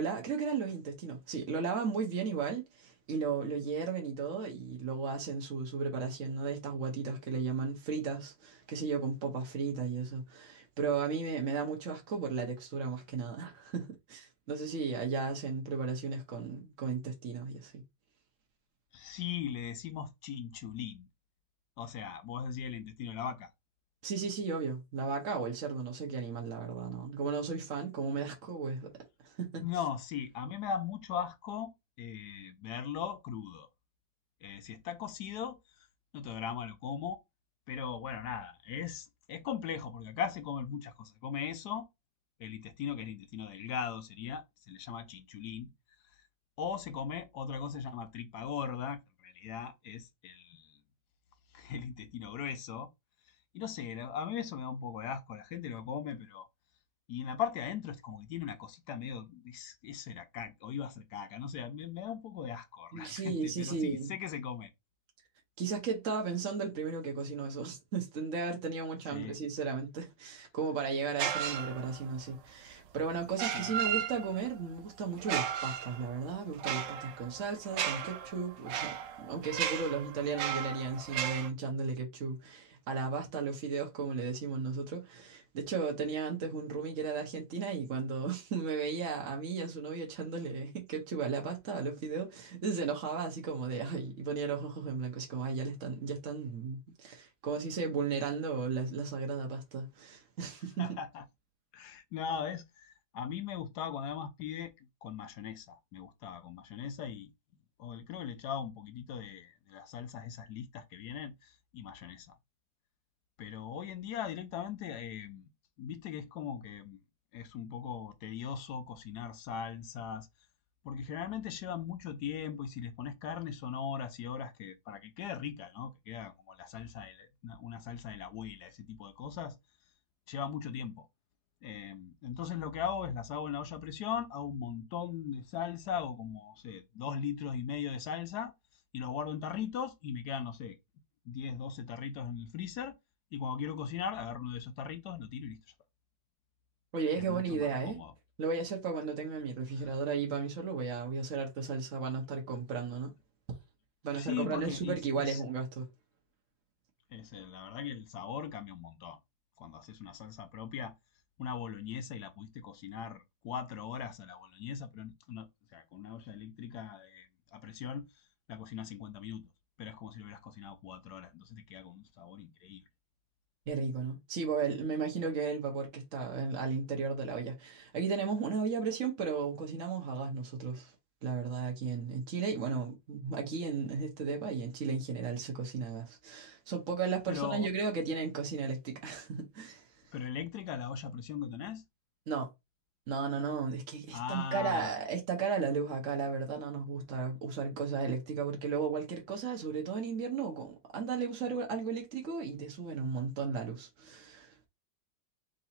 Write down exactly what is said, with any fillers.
La- creo que eran los intestinos. Sí, lo lavan muy bien igual y lo, lo hierven y todo y luego hacen su, su preparación, ¿no? De estas guatitas que le llaman fritas, qué sé yo, con papas fritas y eso. Pero a mí me, me da mucho asco por la textura más que nada. No sé si allá hacen preparaciones con, con intestinos y así. Sí, le decimos chinchulín. O sea, vos decís el intestino de la vaca. Sí, sí, sí, obvio. La vaca o el cerdo, no sé qué animal, la verdad, ¿no? Como no soy fan, como me da asco, pues. No, sí, a mí me da mucho asco eh, verlo crudo. Eh, si está cocido, no te drama, lo como. Pero bueno, nada, es, es complejo porque acá se comen muchas cosas. Se come eso, el intestino, que es el intestino delgado sería, se le llama chinchulín. O se come otra cosa que se llama tripa gorda, que en realidad es el, el intestino grueso. Y no sé, a mí eso me da un poco de asco. La gente lo come, pero. Y en la parte de adentro es como que tiene una cosita medio. es- Eso era caca, o iba a ser caca, no sé, me, me da un poco de asco Sí, realmente, sí, pero sí, sí. sé que se come. Quizás que estaba pensando el primero que cocinó eso. Tendría que haber tenido mucha hambre, Sí, sinceramente, como para llegar a hacer una preparación así. Pero bueno, cosas que sí me gusta comer, me gustan mucho las pastas, la verdad. Me gustan las pastas con salsa, con ketchup. O sea, aunque seguro los italianos llenarían si no ven echándole ketchup a la pasta, a los fideos, como le decimos nosotros. De hecho, tenía antes un roomie que era de Argentina y cuando me veía a mí y a su novio echándole ketchup a la pasta, a los fideos, se enojaba así como de, ay, y ponía los ojos en blanco, así como, ay, ya le están, ya están, como si se vulnerando la, la sagrada pasta. no, es. A mí me gustaba cuando era más pibe con mayonesa. Me gustaba con mayonesa y. O creo que le echaba un poquitito de, de las salsas esas listas que vienen y mayonesa. Pero hoy en día directamente, eh, viste que es como que es un poco tedioso cocinar salsas, porque generalmente llevan mucho tiempo y si les pones carne son horas y horas que para que quede rica, ¿no? Que queda como la salsa de la- una, una salsa de la abuela, ese tipo de cosas, lleva mucho tiempo. Eh, entonces lo que hago es las hago en la olla a presión, hago un montón de salsa, hago como, no sé, dos litros y medio de salsa y los guardo en tarritos y me quedan, no sé, diez doce tarritos en el freezer y cuando quiero cocinar agarro uno de esos tarritos, lo tiro y listo, ya está. Oye, Es qué buena mucho más idea, ¿eh? cómodo. Lo voy a hacer para cuando tenga mi refrigerador ahí para mí solo, voy a, voy a hacer harta salsa para no estar comprando, ¿no? Para no estar Sí, comprando el porque y, súper, que y igual es un gasto. es, eh, la verdad que el sabor cambia un montón. Cuando haces una salsa propia, una boloñesa y la pudiste cocinar cuatro horas a la boloñesa, pero no- o sea, con una olla eléctrica de- a presión la cocinas cincuenta minutos. Pero es como si lo hubieras cocinado cuatro horas, entonces te queda con un sabor increíble. Qué rico, ¿no? Sí, pues el- me imagino que es el vapor que está en- al interior de la olla. Aquí tenemos una olla a presión, pero cocinamos a gas nosotros, la verdad, aquí en, en Chile. Y bueno, aquí en, en este depa y en Chile en general se cocina a gas. Son pocas las personas, yo Pero, creo, que tienen cocina eléctrica. pero eléctrica la olla a presión que tenés. No, no, no, no, es que es tan cara, Ah, está cara la luz acá, la verdad no nos gusta usar cosas eléctricas porque luego cualquier cosa, sobre todo en invierno, con- ándale a usar algo eléctrico y te suben un montón la luz.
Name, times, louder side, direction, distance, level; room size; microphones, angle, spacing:
voice 1, 0.0-17.8 24.0-28.9 29.2-29.6 62.9-64.1 65.6-101.0 146.9-148.0 148.4-153.1 154.0-155.9 173.7-180.9 181.2-189.9 192.3-192.5 193.1-204.7, right 5 dB, 50° right, 1.0 m, -35 dB
voice 2, 18.9-21.1 21.8-23.5 29.6-33.7 34.4-35.6 36.1-37.2 37.7-41.9 42.4-45.7 46.6-50.8 51.5-52.9 53.5-56.5 57.1-64.7 69.1-69.4 73.4-74.0 100.8-101.2 101.7-104.7 105.0-107.3 107.8-112.4 113.4-115.5 115.8-117.0 117.3-120.3 120.8-129.6 130.3-131.1 131.6-138.5 138.9-140.8 141.3-143.0 143.3-145.6 147.2-148.1 149.8-149.9 154.2-155.4 157.1-159.2 159.6-160.9 161.4-168.1 168.5-169.4 169.8-172.8 187.3-187.7 190.1-191.8 194.1-195.0, left 8 dB, 70° left, 1.1 m, -39 dB
sound 1, 71.2-72.1 73.3-74.6 75.2-81.5, right 10 dB, 75° right, 1.3 m, -35 dB
3.8 x 2.7 x 4.2 m
omnidirectional pair, 2.0 m